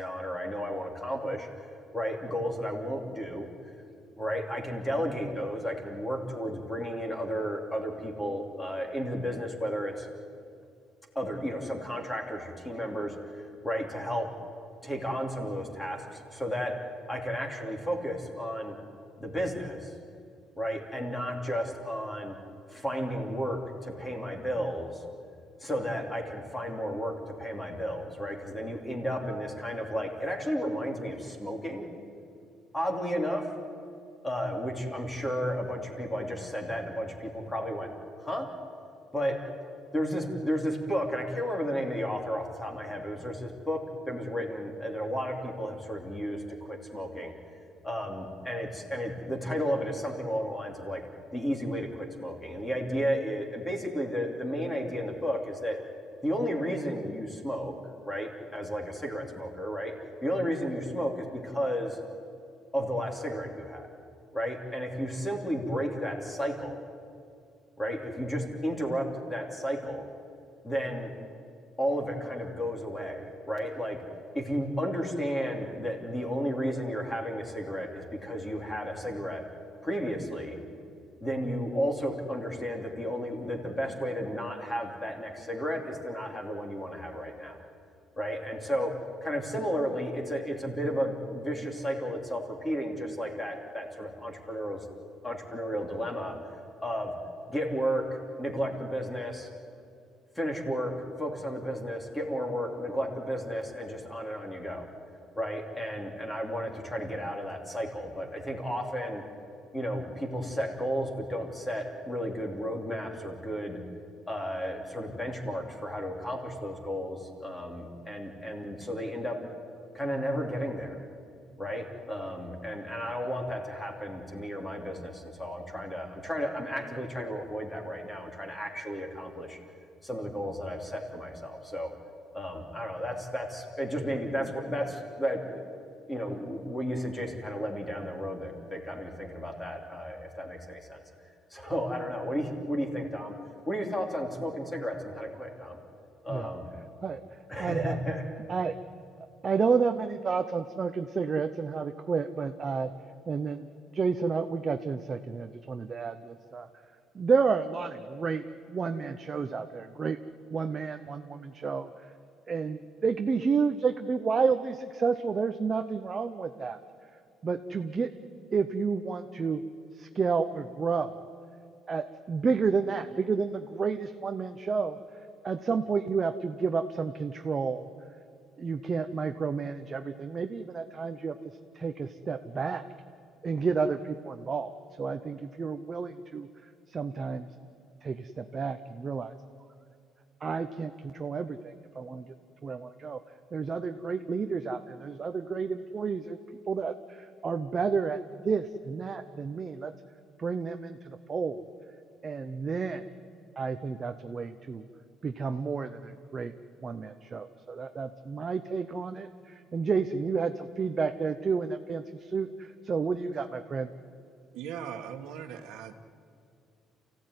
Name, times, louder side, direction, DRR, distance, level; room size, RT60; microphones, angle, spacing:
voice 1, 0.0-1.5 1.9-3.5 4.2-10.1 11.1-14.3 14.8-16.8 17.1-18.8 19.2-19.9 20.6-22.4 22.7-25.0 25.6-31.9 32.7-33.5 34.2-37.9 38.2-38.5 39.1-39.4 39.9-47.3 47.8-51.0 51.3-55.8 56.2-57.7 58.0-59.9 60.2-62.0 62.7-63.9 64.3-66.8 67.8-70.1 70.6-71.1 71.8-74.0 74.3-79.4 79.8-80.6 81.2-87.6 88.2-94.8 95.2-96.4 96.8-97.1 97.5-99.5 100.3-104.9 105.4-109.2 109.7-113.8 114.3-119.4 119.9-121.0 121.6-129.6 130.0-131.9 132.3-135.7 136.1-141.0 141.5-143.3 143.7-145.8 146.2-146.7 147.5-148.3, equal, 10° left, 2 dB, 2.7 m, -33 dB
voice 2, 147.6-148.0 148.5-148.8 149.4-152.9 153.3-156.7 157.1-160.2 160.5-161.9 162.5-166.8 167.4-168.1 168.5-169.6 170.0-171.2 171.9-175.0 175.4-177.8 178.6-181.4 181.8-182.8 183.4-184.7 185.0-186.5 186.9-187.5 188.0-189.3 190.4-192.2 192.6-193.2 193.5-196.4 196.7-199.9 200.4-201.6 202.2-203.1 203.6-204.8 205.2-206.5 206.8-213.9, right 5 dB, 25° right, 7 dB, 0.7 m, -30 dB
voice 3, 214.5-215.9, right 8 dB, 80° right, 7 dB, 1.5 m, -39 dB
29.0 x 15.5 x 9.5 m, 2.4 s
cardioid pair, 170°, 0 cm